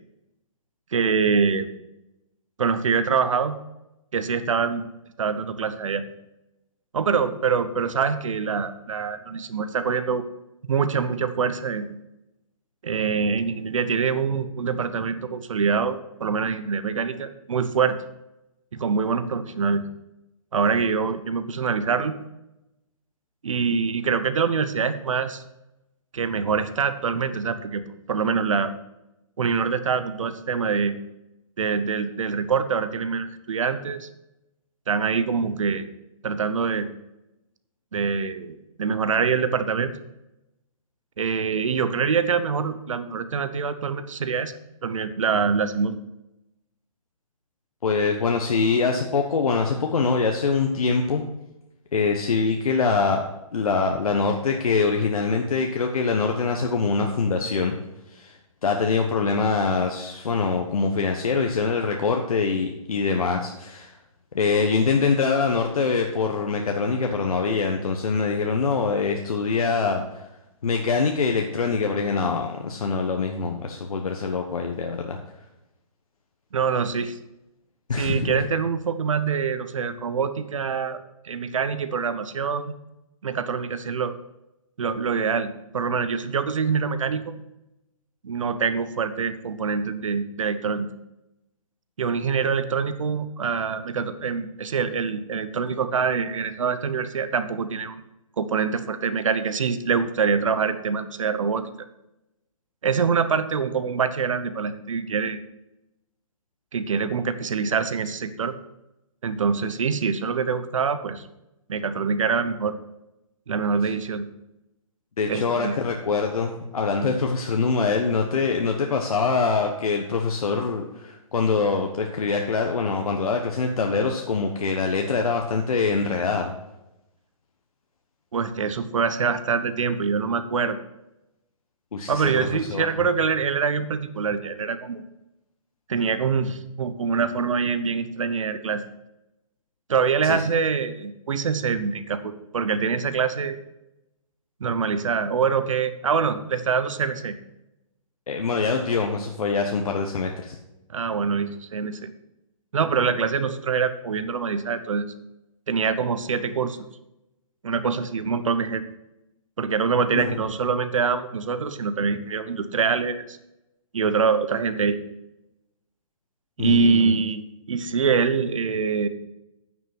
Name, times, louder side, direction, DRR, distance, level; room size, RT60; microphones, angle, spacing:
voice 1, 0.9-1.7 2.6-3.6 4.1-4.9 5.2-6.0 6.9-10.2 10.7-12.0 12.8-18.0 18.7-19.8 20.5-22.2 23.4-25.4 26.1-27.8 28.1-28.7 29.4-31.0 31.6-34.1 34.9-35.9 36.2-36.9 37.9-39.9 41.2-44.5 44.8-46.0 76.5-77.2 77.9-81.0 81.2-82.7 83.2-84.2 84.8-87.3 88.2-90.9 92.0-98.0 98.4-101.6 102.8-105.4 106.7-108.5 109.2-111.2 111.7-112.7 113.5-114.3 115.3-115.8 128.3-130.8 132.1-135.1 135.9-138.8 139.9-143.6 144.6-147.3 150.9-152.1 152.7-155.0 155.7-156.8 157.6-158.8 159.6-163.4 163.9-165.0 166.6-169.1, right 5 dB, 65° right, 11 dB, 0.9 m, -25 dB
voice 2, 47.8-51.2 51.9-53.2 53.5-57.7 58.1-58.3 58.6-63.9 64.3-70.3 70.6-75.2 77.9-78.4 115.2-126.5 131.9-132.9 140.2-140.4 148.3-150.6 160.1-160.3 166.6-167.1, left 4 dB, 90° left, 2 dB, 1.2 m, -24 dB
9.3 x 6.2 x 6.1 m, 0.92 s
hypercardioid pair, 180°, 18 cm